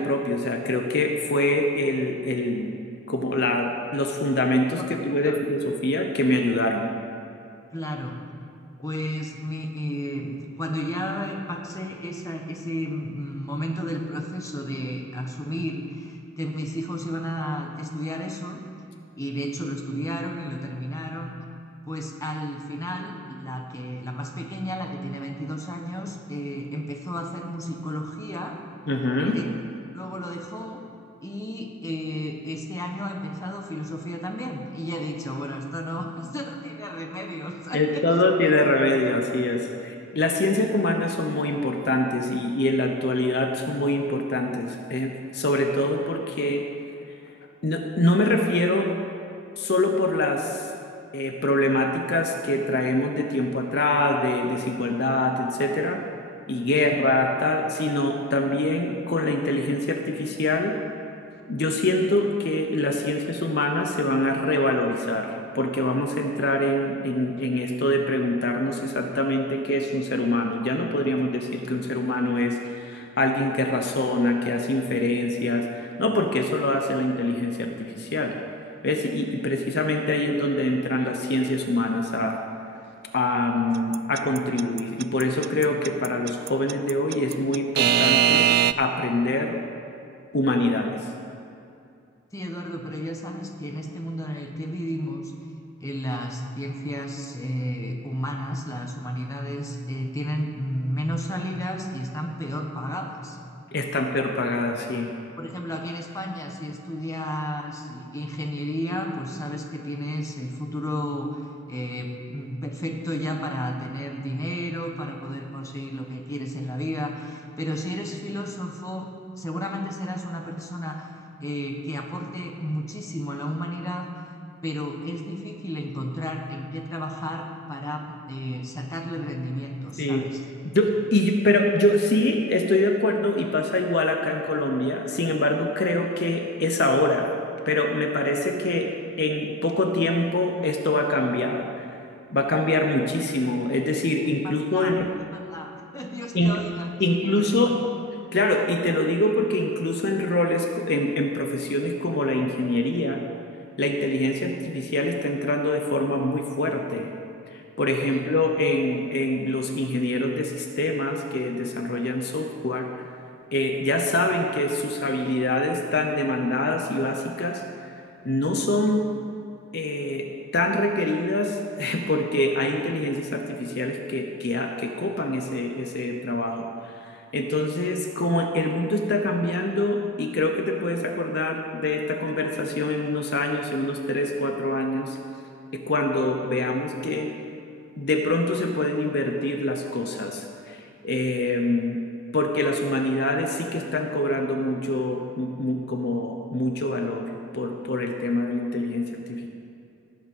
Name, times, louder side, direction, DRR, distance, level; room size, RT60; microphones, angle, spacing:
voice 1, 0.0-2.7 3.1-6.9 28.9-29.4 37.7-46.6 47.6-48.9 49.6-50.7 51.1-56.0 56.5-60.8 61.5-78.3 78.8-82.4 83.1-88.5 88.8-89.6 90.3-91.1 103.7-105.1 130.0-130.3 130.7-137.3 137.7-138.9 139.2-141.9 142.3-145.1 146.3-146.5 147.0-147.8 148.3-153.2 153.8-157.1 157.5-162.9 163.5-167.6 168.2-169.0 169.7-170.3 170.5-176.7 177.0-185.2 185.9-187.3 188.0-192.0 192.3-199.5, left 1 dB, 55° left, 4 dB, 0.8 m, -24 dB
voice 2, 7.7-8.2 8.8-18.6 19.2-21.4 21.9-28.6 29.3-29.4 29.9-30.8 31.2-38.0 56.7-57.0 92.3-95.3 95.8-103.4 105.4-119.1 119.3-121.1 121.4-124.3 124.6-130.4 144.4-144.9 145.3-147.4 158.1-158.3, equal, 15° left, 2 dB, 1.2 m, -32 dB
Alarm / Clock, 83.9-88.7, right 10 dB, 55° right, 0.3 m, -20 dB
17.5 x 7.9 x 5.4 m, 2.5 s
head